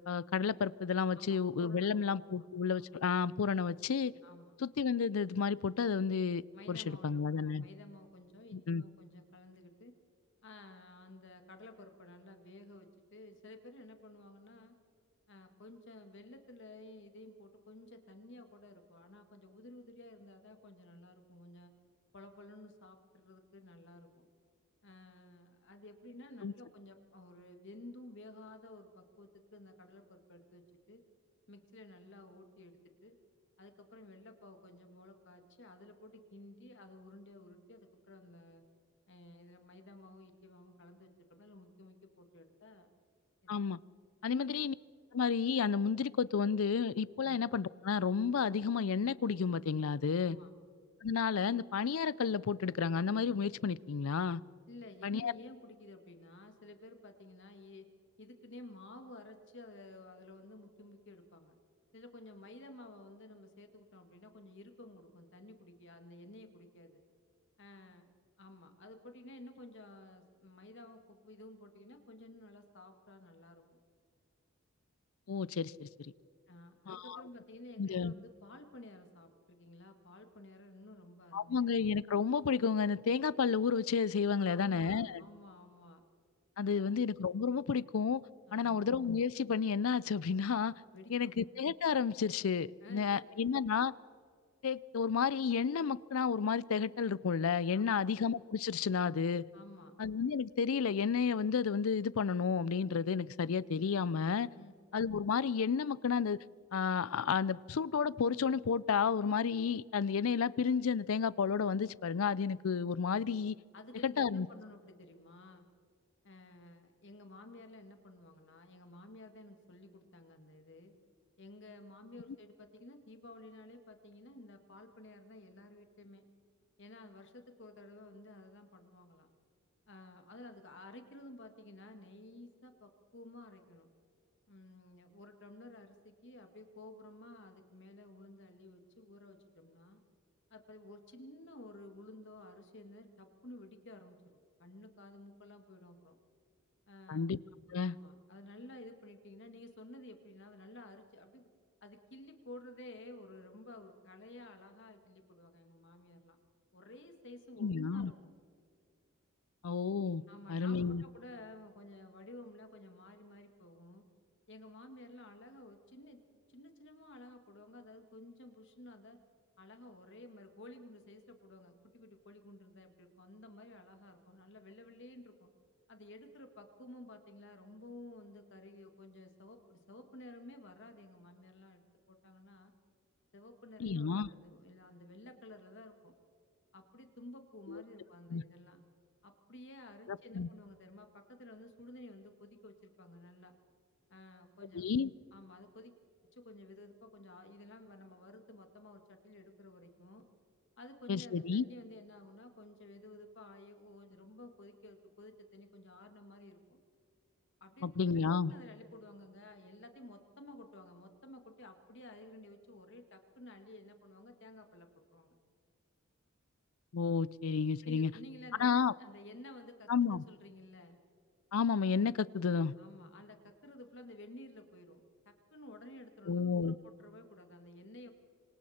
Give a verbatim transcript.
அ கடல பருப்பு இதெல்லாம் வச்சு உ வெள்ளம்லாம் போட்டு உள்ள வச்சு ஆ பூரணம் வச்சு, ஆமா. சுத்தி வந்து இது இது மாரி போட்டு அத வந்து மைதா பொரிச்சு மாவு எடுப்பாங்க ஆமா. அதானே? மைதா மாவு கொஞ்சம், இட்லி ம். மாவு கொஞ்சம் கலந்துக்கிட்டு, ஆ அந்த கடல பருப்ப நல்லா வேக வச்சுட்டு, சில பேர் என்ன பண்ணுவாங்கன்னா, அ கொஞ்சம் வெல்லத்துலயும் இதையும் போட்டு கொஞ்சம் தண்ணியா கூட இருக்கும். ஆனா கொஞ்சம் உதிரி உதிரியா இருந்தா தான் கொஞ்சம் நல்லாயிருக்கும். கொஞ்சம் பொல பொலன்னு சாப்பிடுறதுக்கு நல்லாயிருக்கும். அ அது எப்படின்னா, நல்லா கொஞ்சம் ஒரு வெந்தும் வேகாத ஒரு பக்குவத்துக்கு அந்த கடல பருப்ப எடுத்து வச்சுட்டு, மிக்ஸியில நல்லா ஓட்டி எடுத்துட்டு, அதுக்கப்புறம் வெள்ள பாவு கொஞ்சம் போல காய்ச்சி, அதில போட்டு கிண்டி, அத உருண்டையா உருட்டி, அதுக்கப்புறம் அந்த அ இதில மைதா மாவும், இட்லி மாவும் கலந்து வச்சிருக்கோம்ல, அதில முக்கி முக்கி போட்டு எடுத்தா இது ஆமா. அதே மாதிரி நீங்க சொன்ன மாரி அந்த முந்திரி கொத்து வந்து இப்போலாம் ம். என்ன பண்றாங்கன்னா, ரொம்ப அதிகமா எண்ணெய் குடிக்கும் பார்த்தீங்களா அது? ஆமா. அதனால இந்த பணியார கல்ல போட்டு எடுக்குறாங்க. அந்த மாரி முயற்சி பண்ணியிருக்கீங்களா? இல்ல எண்ணெய் பணியார ஏன் குடிக்குது அப்டின்னா, சில பேர் பார்த்தீங்கன்னா, இ இதுக்குன்னே மாவு அரைச்சு அத அதில வந்து முக்கி முக்கி எடுப்பாங்க. இதில கொஞ்சம் மைதா மாவ வந்து நம்ம சேர்த்துக்கிட்டோம் அப்டின்னா, கொஞ்சம் இறுக்கம் குடுக்கும். தண்ணி குடிக்க அந்த எண்ணெய குடிக்காது. ஆ ஆமா. அது போட்டீங்கன்னா, இன்னும் கொஞ்சம் மைதாவும், உப்பு இதுவும் போட்டீங்கன்னா, கொஞ்சம் இன்னும் நல்லா சாஃப்ட்டா நல்லாருக்கும். ஓ! சரி, சரி, சரி. ஆ ஆ அதுக்கப்புறம் பார்த்தீங்கன்னா, எங்க இந்த இதில வந்து பால் பணியாரம் சாப்பிட்டுருக்கீங்களா? பால் பணியாரம் இன்னும் ரொம்ப அருமையா ஆமாங்க. இருக்கும். எனக்கு ரொம்ப பிடிக்குங்க. அந்த தேங்காய் பால்ல ஊற வச்சு அது செய்வாங்களே அதானே? ஆமா, ஆமா, ஆமா. அது ஆ வந்து எனக்கு ரொம்ப ரொம்ப பிடிக்கும். ஆனா நான் ஆமா. ஒரு தடவ முயற்சி பண்ணி என்ன ஆச்சு அப்டின்னா, எனக்கு வெடிக்கும். திகட்ட ஆரம்பிச்சுருச்சு. ஆ ந ஏன்? என்னன்னா, தே ஒரு மாரி எண்ணெய் மக்குனா ஒரு மாரி தெகட்டல் இருக்கும்ல. எண்ணெய் ஆமா, அதிகமா குடிச்சிருச்சுனா அது. ஆமா. அது வந்து எனக்கு தெரியல. எண்ணெய வந்து அது வந்து இது பண்ணணும் அப்டின்றது எனக்கு சரியா தெரியாம, ம். அது ஒரு மாரி எண்ணெய் மக்குனா அந்த ஆ அந்த சூட்டோட பொரிச்சோனே போட்டா ஒரு மாரி அந்த எண்ணெயெல்லாம் பிரிஞ்சு அந்த தேங்காய் பாலோட வந்துச்சு பாருங்க. அது எனக்கு ஒரு மாதிரி அதுக்கு நீங்க திகட்ட என்ன ஆரம்பிச்சுருச்சு. பண்ணணும் அப்டி தெரியுமா? அ எங்க மாமியார்லாம் என்ன பண்ணுவாங்கன்னா, எங்க மாமியார் தான் எனக்கு சொல்லிக் குடுத்தாங்க அந்த இது. எங்க மாமியார் சைடு பார்த்தீங்கன்னா, தீபாவளினாலே பார்த்தீங்கன்னா, இந்த பால் பணியாரம் தான் எல்லார் வீட்லயுமே. ஏன்னா, அது வருஷத்துக்கு ஒரு தடவ வந்து அததான் பண்ணுவாங்களாம். அ அதுவும் அதுக்கு அரைக்கிறதும் பார்த்தீங்கன்னா, நைஸா பக்குவமா அரைக்கணும். ம் ஒரு டம்ளர் அரிசிக்கு அப்படியே கோபுரமா அதுக்கு மேல உளுந்து அள்ளி வச்சு ஊற வச்சுட்டோம்னா, அப்ப ஒரு சின்ன ஒரு உளுந்தோ, அரிசியோ இருந்தா டப்புன்னு வெடிக்க ஆரம்பிச்சுரும். கண்ணு, காது, மூக்கெல்லாம் போயிடும் அப்புறம். அ கண்டிப்பாங்க. ஆமா. அத நல்லா இது பண்ணிட்டீங்கன்னா, நீங்க சொன்னது எப்படின்னா, அத நல்லா அரிச்சு அப்படியே அது கிள்ளி போடுறதே ஒரு ரொம்ப ஒரு கலையா, அழகா கிள்ளி போடுவாங்க எங்க மாமியார்லாம். ஒரே சைஸ் அப்படிங்களா? ஒண்ணா இருக்கும். ஓ! ஆமா. நான் அருமைங்க. போட்டா கூட கொஞ்சம் வடிவம்லாம் கொஞ்சம் மாறி, மாறி போகும். எங்க மாமியார்லாம் அழகா ஒரு சின்ன சின்ன சின்னமா அழகா போடுவாங்க. அதாவது கொஞ்சம் புஷ்ஷுன்னு அத அழகா ஒரே மாரி கோழி குண்டு சைஸ்ல போடுவாங்க. குட்டி, குட்டி கோழி குண்டு இருந்தா எப்படி இருக்கும்? அந்த மாரி அழகா இருக்கும். நல்லா வெள்ள வெள்ளேன்னு இருக்கும். அத எடுக்கிற பக்குவமும் பார்த்தீங்களா, ரொம்பவும் வந்து கறி கொஞ்சம் சிவப்பு சிவப்பு நிறமே வராது எங்க மாமியார்லாம் எடுத்து போட்டாங்கன்னா, சிவப்பு நிறமே அப்படியா? வராது. இல்ல அந்த வெள்ள கலர்ல தான் இருக்கும். அப்படியே தும்பப்பூ ஓ! மாரி இருக்கும் அந்த சிறப்புங்க. இதெல்லாம். அப்படியே அரிச்சு என்ன சிறப்புங்க. பண்ணுவாங்க தெரியுமா? பக்கத்துல வந்து சுடுதண்ணி வந்து கொதிக்க வச்சிருப்பாங்க நல்லா. ஆ கொஞ்சம் சரி. ஆமா. அத கொதிக்க வச்சு கொஞ்சம் வெது வெதுப்பா கொஞ்சம் ஆ இதெல்லாம் வ நம்ம வறுத்து மொத்தமா ஒரு சட்டியில எடுக்கிற வரைக்கும், அது சரி, கொஞ்சம் அந்த சரி. தண்ணி வந்து என்ன ஆகும்னா, கொஞ்சம் வெது வெதுப்பா ஆயி ஒ கொஞ்சம் ரொம்ப கொதிக்க வச்சு கொதிச்ச தண்ணி கொஞ்சம் ஆறுன மாரி இருக்கும். அப்படியே அப்படிங்களா? டக்குன்னு அதில அள்ளி போடுவாங்கங்க. எல்லாத்தையும் மொத்தமா கொட்டுவாங்க. மொத்தமா கொட்டி அப்படியே அரிகரண்டி வச்சு ஒரே டக்குன்னு அள்ளி என்ன பண்ணுவாங்க, தேங்காய் பால்ல போட்டுருவாங்க. ஓ! சரிங்க, இப்ப நீங்க சரிங்க. சொன்னீங்கல்ல, அந்த ஆனா அந்த எண்ணெய் வந்து ஆமா. கக்குதுன்னு சொல்றீங்கல்ல. ஆமாமா. எண்ணெய் கக்குது தான். ஆமா. அந்த கக்குறது ஃபுல்லா அந்த வெந்நீர்ல போயிரும். டக்குன்னு உடனே எடுத்துறணும். நம்ம ஊற ஓ! போட்டுறவே கூடாது. அந்த எண்ணெய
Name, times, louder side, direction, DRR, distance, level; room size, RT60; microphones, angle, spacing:
voice 1, 0.1-4.1 4.6-6.4 6.7-7.7 8.5-8.8 26.4-26.5 43.5-43.8 44.2-44.7 45.1-50.4 51.0-54.4 55.0-55.3 75.3-76.1 76.9-77.2 77.8-78.1 81.3-85.2 86.6-88.2 88.5-90.7 91.1-93.9 94.6-99.4 100.0-104.5 104.9-106.4 106.7-113.6 114.0-114.5 147.1-147.4 147.7-148.0 157.6-158.1 159.6-160.2 160.5-161.0 183.8-184.3 187.7-187.8 188.3-188.4 190.1-190.5 194.7-195.1 201.1-201.7 207.8-208.5 216.9-218.1 218.6-218.9 219.9-220.2 221.5-222.7 226.3-226.8, left 6 dB, 80° left, 21 dB, 0.5 m, -32 dB
voice 2, 1.2-2.5 2.8-3.0 4.2-4.6 6.5-9.9 10.4-14.7 15.3-21.7 22.1-24.3 24.8-31.0 31.5-33.2 33.6-38.6 39.1-42.9 43.4-43.7 44.3-44.5 47.2-47.4 50.2-50.5 54.7-57.9 58.2-61.6 61.9-67.0 67.6-68.1 68.4-73.8 76.5-81.7 84.4-86.0 86.6-87.0 88.5-88.8 90.9-91.3 92.8-93.5 97.7-98.1 99.5-99.9 104.5-104.8 113.7-115.7 116.2-120.9 121.4-126.3 126.8-129.3 129.9-133.9 134.5-140.0 140.5-146.2 146.9-147.3 147.8-151.5 151.8-156.4 156.7-158.3 160.3-164.0 164.5-166.2 166.5-169.2 169.6-175.5 175.9-181.8 182.1-182.7 183.3-186.1 186.7-188.8 189.2-193.6 194.1-194.8 195.3-195.9 196.3-200.2 200.8-206.8 207.6-207.9 208.1-215.3 217.8-218.7 219.0-221.0 222.8-228.1, left 2 dB, 60° left, 6 dB, 1.9 m, -53 dB
27.0 x 25.5 x 4.3 m, 2.1 s
head